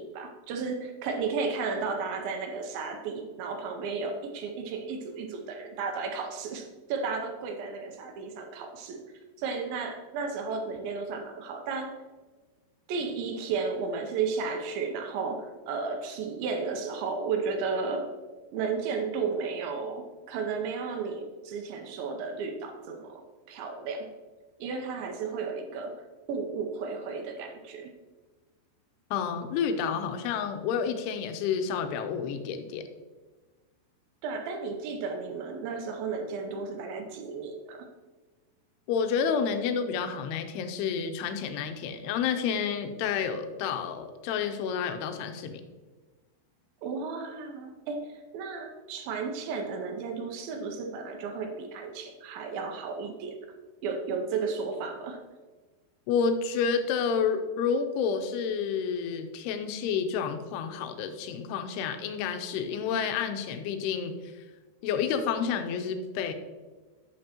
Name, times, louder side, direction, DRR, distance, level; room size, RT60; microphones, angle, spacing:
voice 1, 0.0-11.9 12.9-18.1 18.5-24.1 24.6-26.0 26.3-27.9 34.2-37.9 46.8-53.4 53.8-55.2, right 5 dB, 80° right, 4 dB, 2.2 m, -33 dB
voice 2, 29.1-32.9 38.9-45.6 56.1-64.3 64.8-66.3, left 6 dB, 80° left, 7 dB, 2.6 m, -29 dB
8.7 x 7.1 x 2.9 m, 1.3 s
omnidirectional pair, 4.9 m